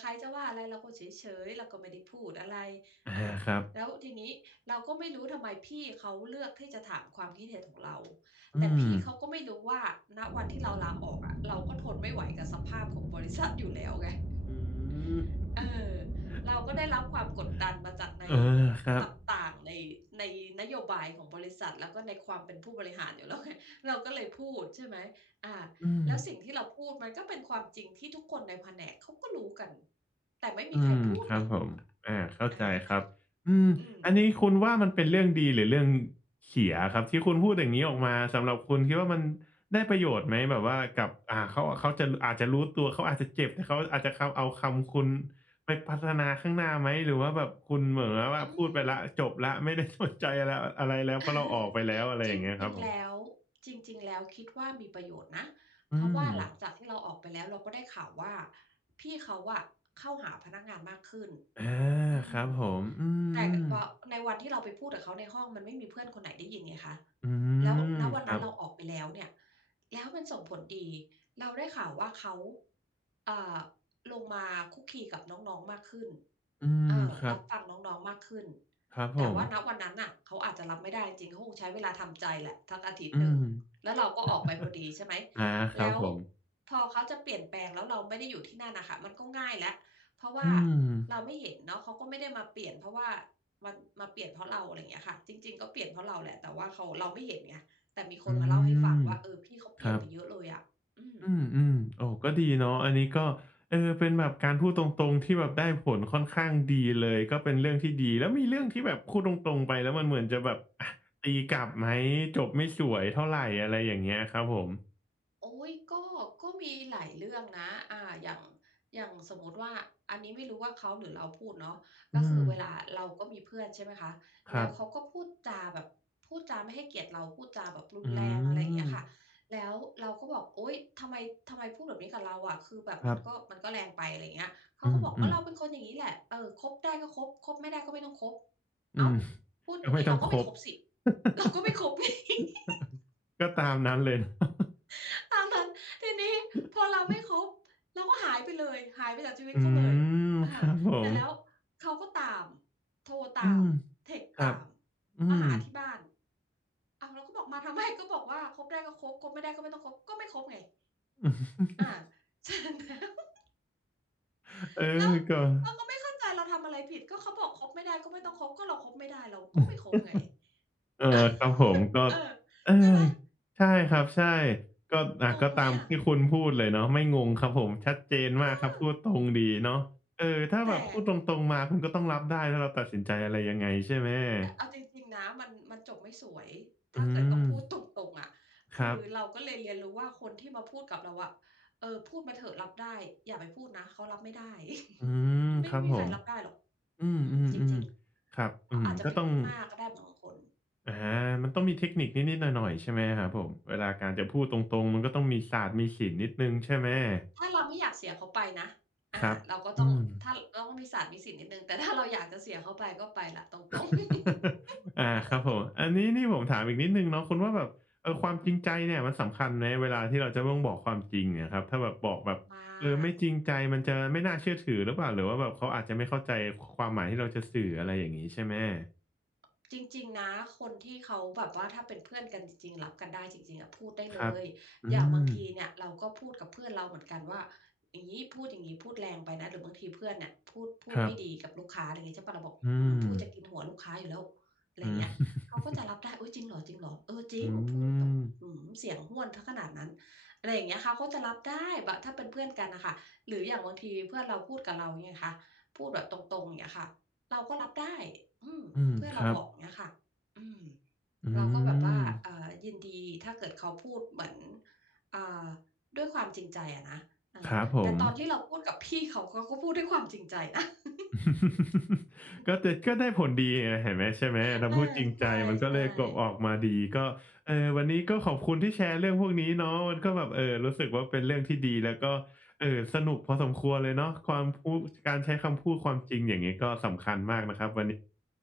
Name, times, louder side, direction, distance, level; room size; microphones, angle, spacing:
voice 1, 0.0-3.4 3.7-8.5 8.8-14.2 15.0-15.2 15.6-16.1 16.4-18.5 19.0-25.7 26.1-28.9 29.2-29.8 30.4-31.4 32.5-32.8 33.8-34.0 48.4-49.0 51.2-51.6 51.9-53.3 53.6-58.6 59.0-59.6 60.0-61.4 62.1-62.6 63.3-67.0 67.6-69.3 69.9-71.0 71.4-72.6 73.3-73.7 74.0-76.2 76.9-78.6 79.2-83.4 83.8-85.4 85.7-86.1 86.7-90.6 91.1-93.2 93.6-97.6 98.0-100.6 101.0-101.3 115.4-118.5 118.9-125.8 126.3-129.0 129.3-138.3 139.0-139.1 139.7-140.7 141.4-142.4 144.9-147.5 147.9-150.0 150.4-150.7 151.0-151.3 151.8-152.6 153.1-153.7 154.1-154.6 155.3-156.1 157.0-160.6 161.8-162.0 162.4-163.1 164.5-165.2 165.6-170.2 171.1-171.3 172.1-172.3 172.8-173.1 175.3-175.8 178.4-178.8 180.7-181.0 184.4-186.7 186.9-195.0 195.5-196.5 197.3-197.9 198.8-199.0 199.4-200.4 207.4-208.7 209.1-214.1 215.3-215.4 222.5-223.1 227.5-228.0 229.7-237.6 237.9-240.3 240.5-241.4 241.7-242.5 242.8-244.2 244.8-245.1 245.5-247.9 248.4-256.9 257.3-258.1 258.4-258.7 259.0-259.9 260.4-260.7 261.3-264.6 265.1-265.6 265.9-267.0 267.3-267.5 267.8-270.8 274.4-276.1, right 2 dB, 55° right, 2.0 m, -39 dB
voice 2, 3.1-3.7 8.5-9.0 14.5-15.3 16.3-16.4 18.3-19.1 25.8-26.2 30.7-33.0 33.5-36.1 36.4-39.4 39.7-45.3 45.7-52.8 55.9-56.4 61.6-63.8 67.2-68.4 76.6-77.4 78.9-79.5 83.1-83.6 85.4-86.2 90.4-91.0 98.3-99.1 99.8-100.0 101.2-110.9 111.2-114.8 122.1-122.6 124.5-124.7 128.0-129.0 133.0-133.2 134.8-135.4 138.9-139.2 139.8-140.4 141.2-141.3 143.4-144.5 149.5-151.2 153.4-153.8 154.4-154.6 155.2-155.6 161.2-161.7 164.5-165.7 169.5-170.2 171.0-172.1 172.7-173.1 173.6-174.6 174.9-179.9 180.2-184.5 186.9-187.6 188.7-189.0 195.0-196.2 197.0-197.9 198.3-199.5 200.9-207.2 209.1-209.4 209.8-210.1 213.7-213.8 214.3-214.5 215.0-217.7 218.0-222.4 222.8-228.9 234.2-234.3 234.8-235.4 240.9-241.1 242.6-243.2 244.8-245.3 247.4-248.3 258.7-259.4 261.2-262.2 267.4-268.1 271.1-287.9, left 1 dB, 10° left, 0.4 m, -29 dB
Aircraft, 10.2-19.7, right 1 dB, 25° right, 1.8 m, -38 dB
8.6 x 5.9 x 2.7 m
head